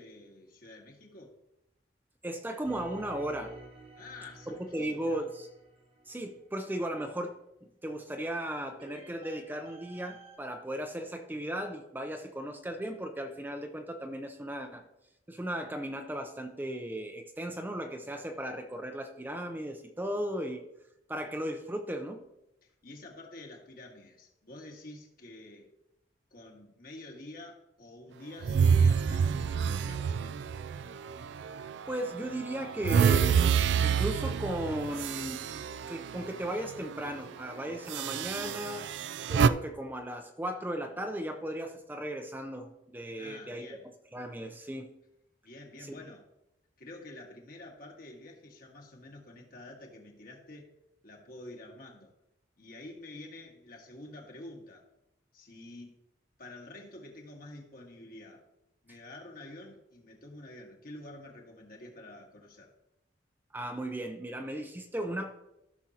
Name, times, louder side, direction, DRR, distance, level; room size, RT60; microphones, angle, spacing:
voice 1, 0.0-1.3 4.0-5.3 22.6-25.7 26.3-30.5 43.2-43.9 45.4-46.3 46.8-50.7 51.0-52.1 52.6-54.9 55.3-56.0 56.4-58.5 58.8-62.7, left 2 dB, 50° left, 0 dB, 1.7 m, -48 dB
voice 2, 2.2-3.5 4.5-5.5 6.1-7.4 7.8-14.8 15.3-20.6 21.1-22.2 31.9-33.5 33.8-38.9 39.3-43.8 44.1-44.9 45.8-46.0 63.5-65.3, right 1 dB, 10° right, 4 dB, 0.5 m, -36 dB
sound 1, 2.6-6.8 8.8-10.4, right 1 dB, 35° right, 1.2 m, -52 dB
sound 2, 28.4-31.8 32.2-36.5 36.9-37.1 37.9-39.5, right 6 dB, 70° right, 0.3 m, -27 dB
14.0 x 6.1 x 2.8 m, 0.87 s
head